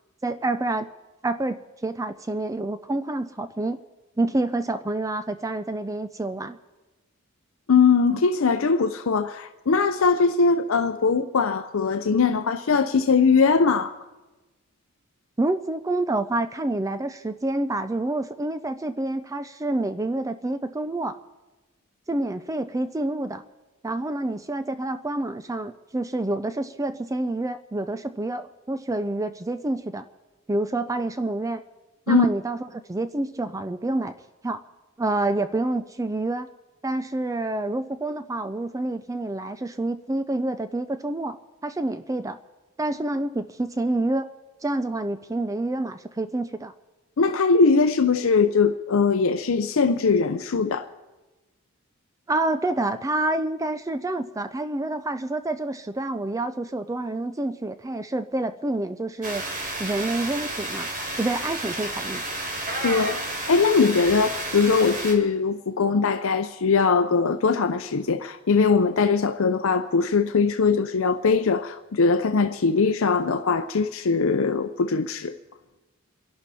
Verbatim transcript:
在埃菲尔埃菲尔铁塔前面有个空旷的草坪，你可以和小朋友啊和家人在那边一起玩。嗯，听起来真不错。那像这些呃博物馆和景点的话，需要提前预约吗？卢浮宫的话，看你来的时间吧。就如果说，因为在这边它是每个月的第一个周末是免费可以进入的。然后呢，你需要在它的官网上，就是有的是需要提前预约，有的是不要不需要预约直接进去的。比如说巴黎圣母院，那么你到时候是直接进去就好了，你不用买票，呃，也不用去预约。但是卢浮宫的话，如果说那一天你来是属于第一个月的第一个周末，它是免费的。但是呢，你得提前预约，这样子的话，你凭你的预约码是可以进去的。那它预约是不是就呃也是限制人数的？啊，对的，它应该是这样子的。它预约的话是说，在这个时段我要求是有多少人能进去，它也是为了避免就是人们拥挤嘛，就为了安全性考虑。对，哎，那你觉得，比如说我去卢浮宫大概需要个多长的时间？因为我们带着小朋友的话，不是推车就是要背着，我觉得看看体力上的话，支持不支持？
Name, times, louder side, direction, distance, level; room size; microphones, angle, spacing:
voice 1, 0.2-0.9 1.2-3.8 4.2-6.6 15.4-21.2 22.1-23.4 23.8-30.0 30.5-31.6 32.1-34.1 34.4-34.6 35.0-36.5 36.8-41.4 41.6-42.4 42.8-44.3 44.6-46.7 52.3-59.4 59.8-60.9 61.2-62.2, right 2 dB, 15° right, 0.5 m, -28 dB
voice 2, 7.7-14.0 32.1-32.3 47.2-50.9 62.8-75.4, left 4 dB, 70° left, 0.6 m, -21 dB
sound 1, 59.2-65.1, right 2 dB, 40° right, 3.4 m, -31 dB
28.5 x 11.5 x 4.2 m
head